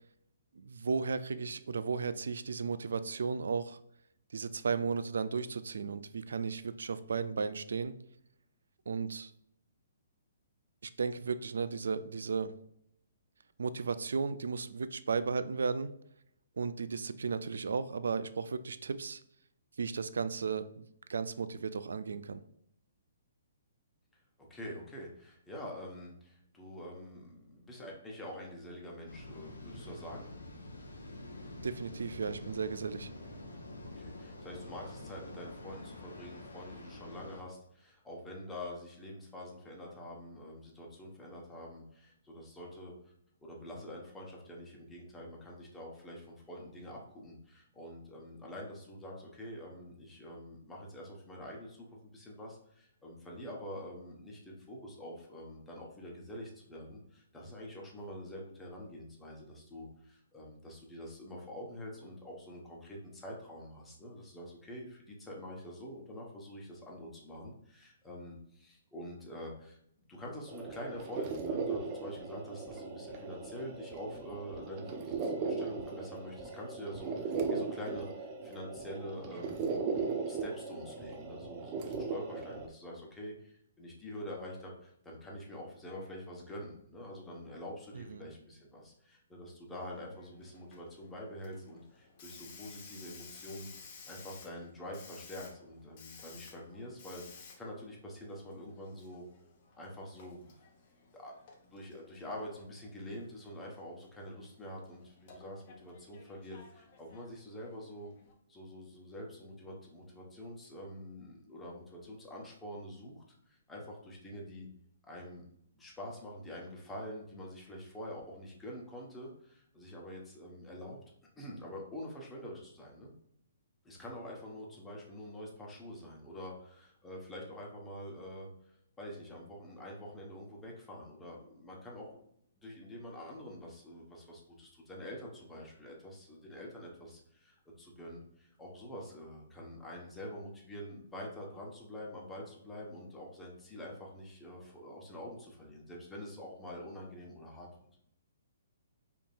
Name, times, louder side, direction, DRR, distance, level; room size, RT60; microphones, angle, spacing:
voice 1, 0.5-3.8 4.3-7.9 8.9-9.3 10.8-12.5 13.6-15.9 16.6-19.2 19.8-20.8 21.1-22.4 31.6-33.1 87.9-88.2, right 5 dB, 75° right, 14 dB, 0.3 m, -34 dB
voice 2, 24.4-30.3 33.8-42.9 43.4-93.7 94.1-99.2 99.8-100.6 101.1-101.3 101.6-108.1 108.5-114.7 115.0-115.4 115.7-121.0 121.4-123.1 123.8-132.2 132.6-147.7, equal, 10° left, -2 dB, 1.2 m, -46 dB
sound 1, 29.1-37.4, left 1 dB, 85° left, 0.8 m, -47 dB
sound 2, 70.5-82.7, right 4 dB, 35° right, 0.6 m, -38 dB
Hiss, 89.9-108.3, left 5 dB, 45° left, 0.9 m, -56 dB
5.1 x 2.9 x 2.5 m, 0.73 s
hypercardioid pair, 130°, 0 cm